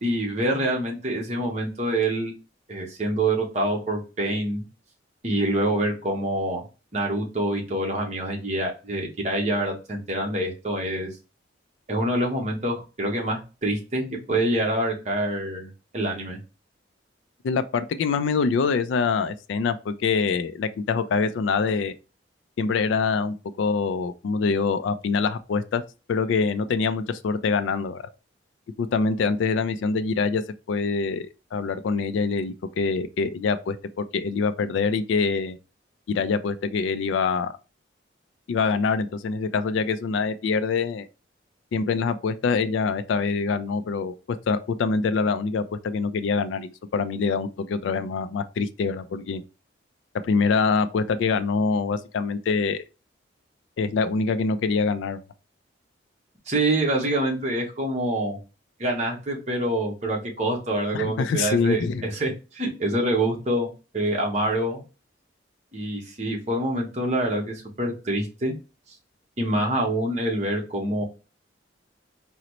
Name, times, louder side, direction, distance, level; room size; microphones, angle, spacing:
voice 1, 0.0-2.3 2.7-4.6 5.2-6.6 6.9-11.1 11.9-15.7 15.9-16.4 56.5-58.4 58.8-63.7 63.9-64.8 65.7-68.5 69.4-71.0, right 1 dB, 35° right, 0.9 m, -26 dB
voice 2, 17.4-21.9 22.6-25.8 26.1-28.0 28.8-30.4 30.7-35.6 36.1-37.6 38.5-41.1 41.7-49.4 50.2-52.8 53.8-55.2 60.9-62.1, left 5 dB, 80° left, 0.3 m, -25 dB
3.9 x 2.0 x 2.9 m
head